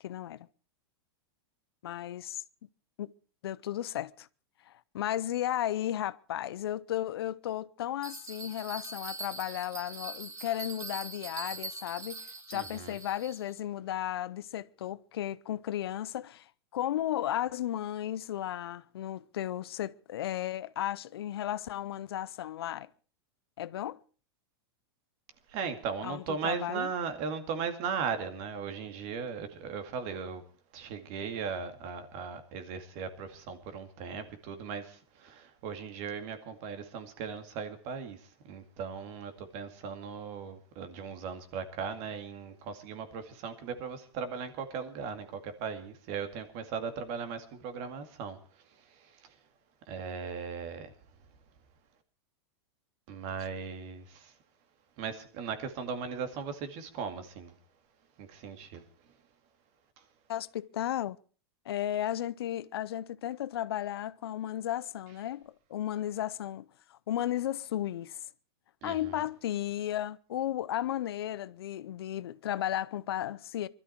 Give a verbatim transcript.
que não era. Mas deu tudo certo. Mas e aí, rapaz, eu tô, eu tô tão assim em relação a trabalhar lá, no, querendo mudar de área, sabe? Já uhum. pensei várias vezes em mudar de setor, porque com criança, como as mães lá no teu setor, é, em relação à humanização lá, é bom? É, então, eu não tô mais na, eu não tô mais na área, né? Hoje em dia, eu, eu falei, eu cheguei a, a, a exercer a profissão por um tempo e tudo, mas hoje em dia eu e minha companheira estamos querendo sair do país. Então eu tô pensando de uns anos pra cá, né, em conseguir uma profissão que dê pra você trabalhar em qualquer lugar, né, em qualquer país. E aí eu tenho começado a trabalhar mais com programação. É... Mas, mas na questão da humanização você diz como, assim? Em que sentido? No hospital, é, a gente, a gente tenta trabalhar com a humanização, né? Humanização, humaniza SUS. A uhum. empatia, o, a maneira de, de trabalhar com o paciente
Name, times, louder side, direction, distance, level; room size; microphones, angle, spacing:
voice 1, 0.0-0.5 1.8-2.4 3.0-3.1 3.4-4.3 4.7-22.9 23.6-24.0 26.0-26.9 60.3-61.2 61.7-68.2 68.8-73.7, left 12 dB, 75° left, 0.6 m, -34 dB
Bell, 8.0-13.6, right 3 dB, 25° right, 2.1 m, -43 dB
voice 2, 12.5-13.0 25.5-30.4 30.7-38.2 38.4-48.4 49.9-50.9 53.1-54.3 55.0-57.5 58.2-58.8 68.8-69.2, right 6 dB, 50° right, 2.2 m, -38 dB
20.5 x 13.0 x 4.6 m
hypercardioid pair, 115°, 13 cm